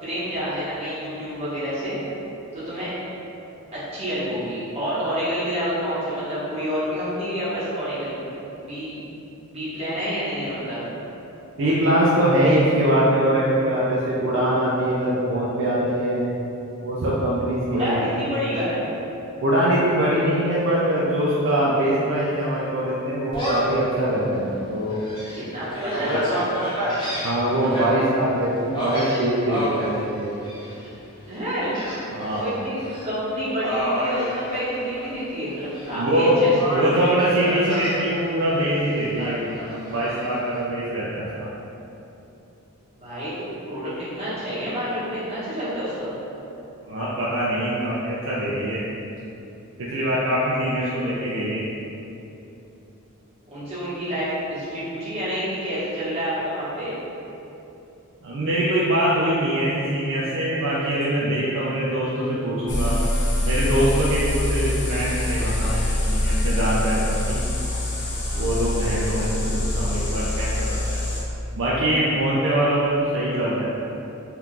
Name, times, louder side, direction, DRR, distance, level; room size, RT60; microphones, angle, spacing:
voice 1, 0.0-2.0 2.5-2.9 3.7-8.2 8.6-9.0 9.5-10.8 17.7-18.8 25.3-26.4 31.3-31.7 32.3-36.5 42.9-46.1 53.5-56.9, equal, 30° right, -12 dB, 1.1 m, -28 dB
voice 2, 11.6-16.3 16.8-18.0 19.4-25.0 26.0-26.3 27.2-30.4 32.1-32.5 35.9-39.5 39.9-41.5 46.9-48.8 49.8-51.7 58.2-63.0 63.4-67.4 68.3-71.0 71.6-73.7, right 1 dB, 60° right, -7 dB, 0.4 m, -23 dB
Gull seagull, 23.3-23.8 24.3-24.4 24.9-27.8 28.7-29.9 30.4-30.9 31.7-32.4 32.8-33.0 33.6-35.1 35.5-36.2 36.5-37.9 39.2-40.2, equal, 20° left, 0.8 m, -29 dB
sound 1, 62.7-71.2, left 1 dB, 50° left, 0.6 m, -24 dB
2.8 x 2.4 x 3.6 m, 2.9 s
head